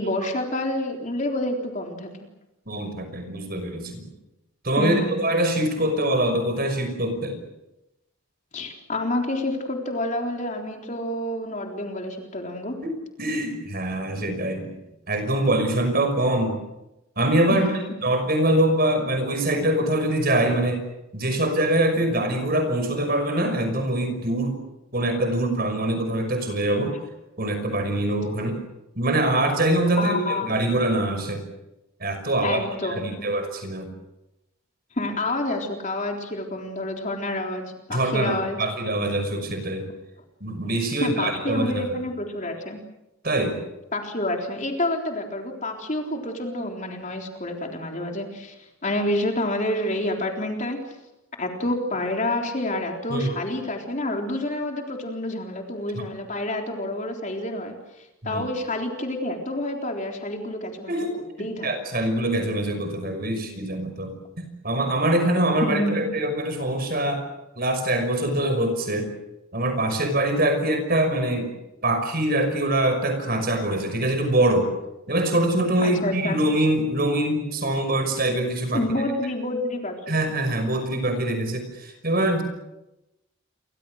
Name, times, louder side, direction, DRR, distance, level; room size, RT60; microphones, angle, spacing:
voice 1, 0.0-2.1 4.8-5.2 8.5-12.8 17.5-18.0 30.0-30.5 32.4-33.3 35.0-38.6 41.0-42.8 43.9-50.8 51.4-61.7 65.6-66.0 75.8-76.4 78.7-80.2, left 1 dB, 35° left, 2 dB, 3.8 m, -28 dB
voice 2, 2.7-4.1 4.6-7.4 12.8-12.9 13.2-14.8 15.1-16.6 17.2-20.8 21.1-24.6 24.9-27.0 27.4-28.6 29.0-31.4 32.0-32.6 32.9-33.9 37.9-39.9 40.4-41.8 43.2-43.6 53.1-53.3 58.2-58.4 60.9-64.1 64.6-67.2 67.6-69.1 69.5-71.5 71.8-74.7 75.1-78.8 80.1-82.4, right 1 dB, 45° right, 7 dB, 5.8 m, -24 dB
29.0 x 24.5 x 6.5 m, 0.95 s
head